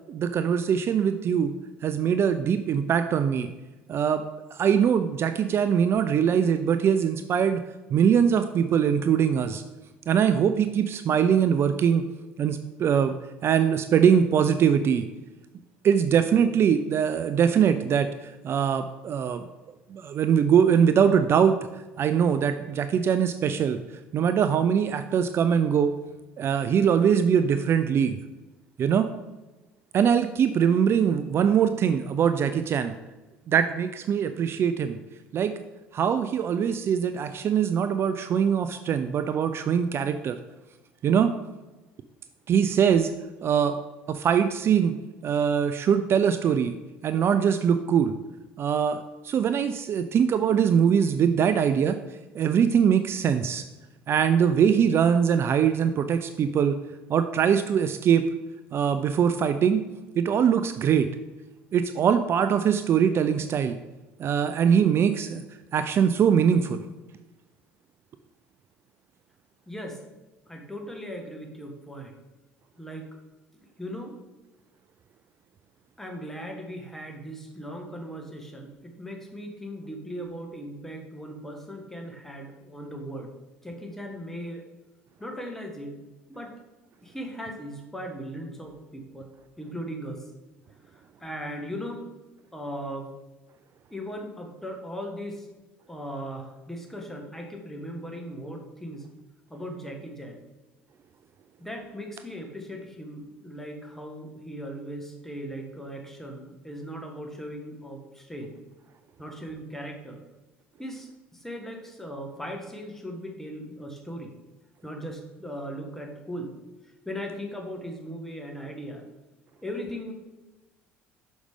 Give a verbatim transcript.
the conversation with you has made a deep impact on me. Uh, I know Jackie Chan may not realize it, but he has inspired millions of people, including us. And I hope he keeps smiling and working and, uh, and spreading positivity. It's definitely the, definite that uh, uh, when we go, and without a doubt, I know that Jackie Chan is special. No matter how many actors come and go, uh, he'll always be a different league, you know. And I'll keep remembering one more thing about Jackie Chan that makes me appreciate him. Like how he always says that action is not about showing off strength, but about showing character. You know, he says uh, a fight scene uh, should tell a story and not just look cool. Uh, so when I s- think about his movies with that idea, everything makes sense. And the way he runs and hides and protects people or tries to escape uh, before fighting, it all looks great. It's all part of his storytelling style, uh, and he makes action so meaningful. Yes, I totally agree with your point. Like, you know, I'm glad we had this long conversation. It makes me think deeply about impact one person can had on the world. Jackie Chan may not realize it, but he has inspired millions of people, including us. And you know, uh, even after all this uh, discussion, I keep remembering more things about Jackie Chan. That makes me appreciate him, like how he always stay like uh, action is not about showing of strength, not showing character. He's say like uh, fight scenes should be tell a story, not just uh, look at cool. When I think about his movie and idea, everything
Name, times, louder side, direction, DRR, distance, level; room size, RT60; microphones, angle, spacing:
voice 1, 0.1-1.5 1.8-3.5 3.9-4.2 4.5-7.6 7.9-9.6 10.1-12.0 12.4-13.2 13.4-15.1 15.8-19.4 19.9-21.6 22.0-23.8 24.1-25.9 26.4-28.2 28.8-29.1 29.9-32.9 33.5-35.0 35.3-35.5 35.9-40.4 41.0-41.3 42.5-43.1 43.4-43.7 44.1-44.9 45.2-46.8 47.0-48.1 48.6-52.0 52.3-53.6 54.1-56.8 57.1-58.2 58.7-59.8 60.2-61.1 61.7-63.8 64.2-65.4 65.7-66.8, right 8 dB, 45° right, 10 dB, 0.3 m, -22 dB
voice 2, 69.7-70.0 70.5-72.2 72.7-73.1 73.8-74.1 76.0-83.3 83.6-84.6 85.2-86.0 86.3-86.5 87.0-89.3 89.6-90.3 90.9-92.0 92.5-93.1 93.9-95.5 95.9-99.1 99.5-100.4 101.6-108.6 109.2-110.2 110.8-114.3 114.8-116.5 116.8-119.1 119.6-120.1, equal, 5° left, 2 dB, 1.5 m, -38 dB
6.2 x 5.1 x 3.6 m, 1.1 s
hypercardioid pair, 65°, 6 cm